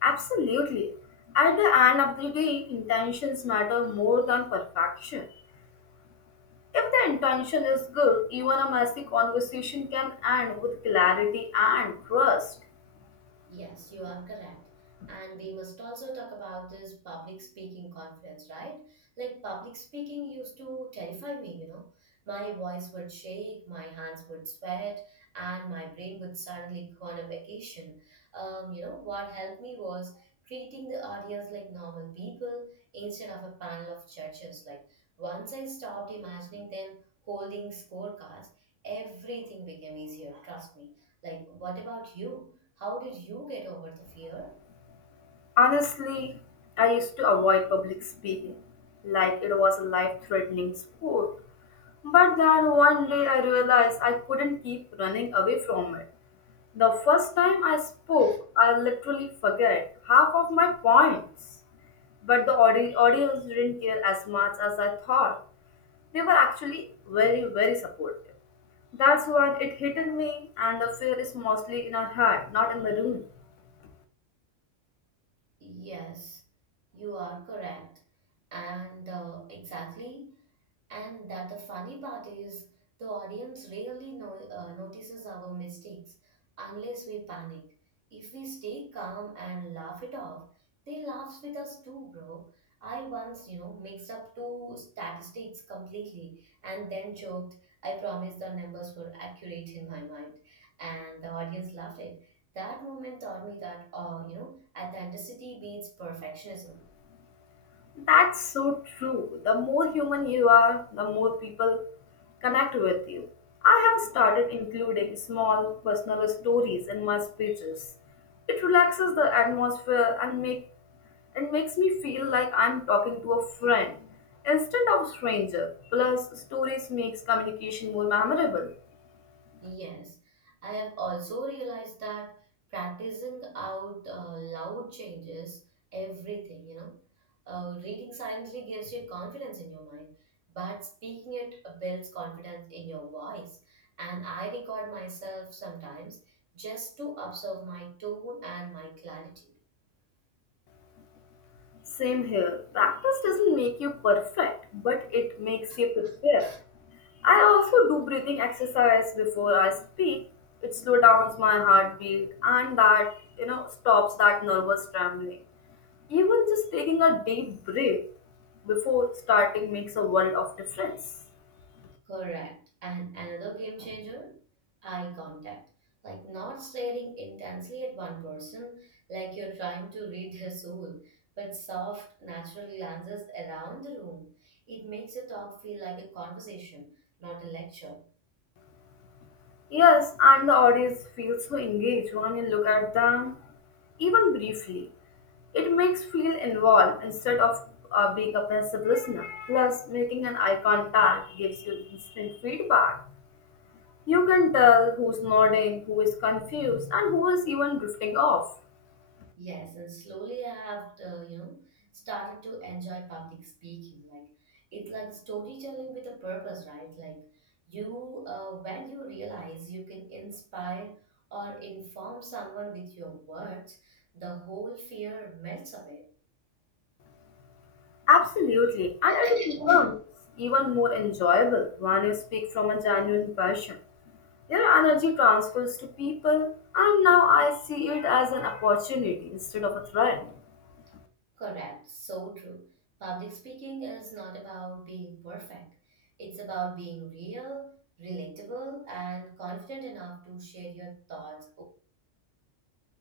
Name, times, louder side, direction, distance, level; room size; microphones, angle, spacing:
voice 1, 0.0-0.9 1.3-5.2 6.7-12.5 15.0-15.1 45.6-46.4 46.8-48.5 49.0-50.8 51.0-51.3 52.0-56.0 56.7-61.2 62.2-65.4 66.1-68.1 68.9-73.2 108.0-111.9 112.4-113.3 113.6-117.8 118.5-120.6 121.3-124.1 124.4-128.7 152.0-156.5 157.2-160.2 160.6-165.4 166.1-168.1 168.6-171.0 189.7-193.3 194.0-194.9 195.5-197.6 197.9-203.0 204.1-208.5 228.1-229.9 230.4-233.8 234.5-240.3, left 6 dB, 80° left, 1.0 m, -24 dB
voice 2, 13.5-14.6 15.1-38.5 38.8-41.0 41.2-44.6 58.2-58.4 75.6-76.4 76.9-78.0 78.5-80.4 80.9-86.1 86.6-87.7 88.1-90.5 90.9-92.5 92.8-102.3 102.5-106.9 129.6-132.4 132.7-135.6 135.9-137.0 137.5-140.2 140.5-146.2 146.5-149.6 155.7-156.1 156.4-156.6 172.1-174.4 174.8-175.7 176.0-186.9 187.2-188.0 203.6-203.8 209.4-217.3 217.7-226.1 229.1-230.0 241.4-242.7 243.0-245.8 246.2-251.6, right 3 dB, 85° right, 1.5 m, -39 dB
3.2 x 2.9 x 3.6 m
omnidirectional pair, 1.3 m